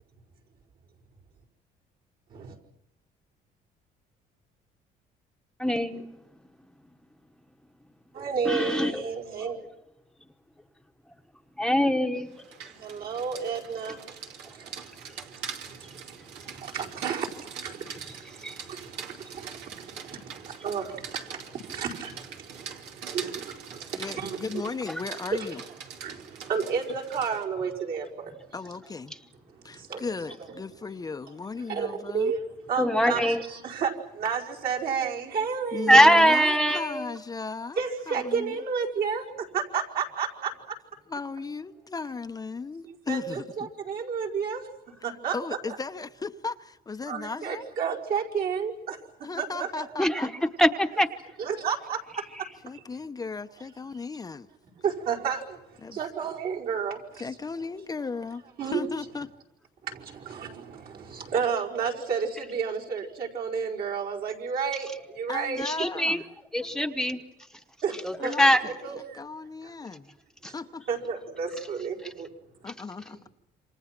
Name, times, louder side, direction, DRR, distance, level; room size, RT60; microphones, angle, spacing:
voice 1, 5.6-6.1 8.5-9.0 11.6-12.4 18.4-18.6 32.8-33.4 35.9-37.1 50.0-50.3 50.6-51.1 65.6-66.2 66.5-67.2 68.0-68.6 70.4-70.5, equal, 5° left, 5 dB, 1.1 m, -22 dB
voice 2, 8.1-9.6 12.6-24.6 25.3-25.6 26.0-28.3 29.5-30.0 31.7-36.2 37.8-40.7 42.8-44.7 45.0-45.6 47.1-49.8 51.4-52.0 52.3-52.4 52.7-52.8 54.6-57.3 58.6-58.8 59.8-65.6 67.8-68.4 68.6-69.2 69.6-69.7 70.9-72.3, right 6 dB, 60° right, -2 dB, 5.0 m, -32 dB
Rain, 12.3-27.4, right 7 dB, 90° right, 2.6 m, -42 dB
voice 3, 23.9-25.6 28.5-29.1 29.6-32.3 35.7-38.6 41.1-43.7 45.3-47.6 49.2-50.5 52.6-54.5 55.8-56.0 57.2-58.4 58.7-59.3 65.3-66.3 66.6-66.9 68.2-68.7 69.1-70.1 70.5-70.8 72.6-73.3, left 4 dB, 20° left, 8 dB, 0.8 m, -36 dB
28.0 x 26.0 x 6.0 m, 0.91 s
cardioid pair, 110°, 17 cm